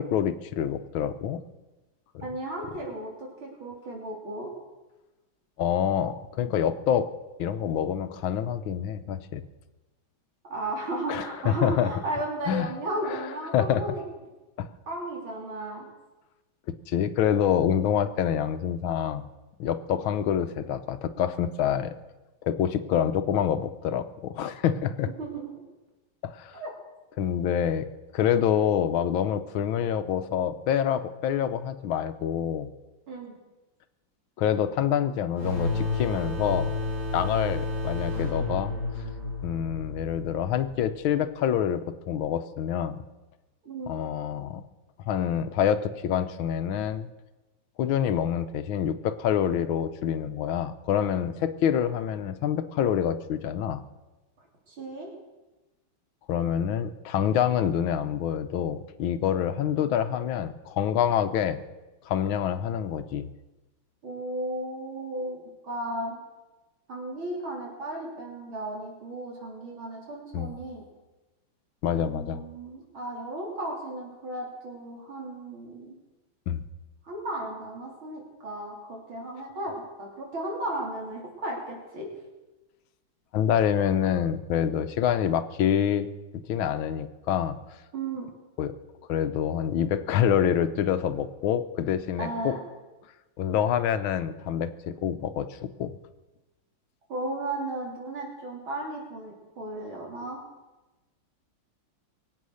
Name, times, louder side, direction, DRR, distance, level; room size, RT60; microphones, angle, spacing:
voice 1, 0.0-1.4 5.6-7.1 7.4-9.4 11.1-11.9 12.5-12.7 13.1-13.3 13.5-13.8 14.6-14.7 16.9-19.3 19.6-21.9 22.4-25.1 26.2-26.6 27.2-27.9 28.1-32.7 34.4-36.8 37.1-38.7 39.4-43.0 43.9-44.6 45.1-47.1 47.8-53.8 56.3-61.6 62.1-63.3 70.3-70.5 71.8-72.4 76.5-76.6 83.3-86.1 86.3-87.6 88.6-88.7 89.1-92.5 93.4-95.5 95.8-95.9, left 9 dB, 75° left, 11 dB, 1.5 m, -26 dB
voice 2, 2.2-4.5 10.5-14.0 14.9-15.9 25.2-25.6 26.5-26.7 33.1-33.3 43.6-44.0 54.7-55.1 64.0-66.2 66.9-70.8 72.0-76.0 77.0-82.1 87.9-88.3 92.2-92.6 97.1-100.4, right 1 dB, 80° right, -1 dB, 4.6 m, -35 dB
sound 1, 35.4-40.8, left 3 dB, 50° right, 5.8 m, -31 dB
23.0 x 8.4 x 6.4 m, 1.1 s
omnidirectional pair, 2.2 m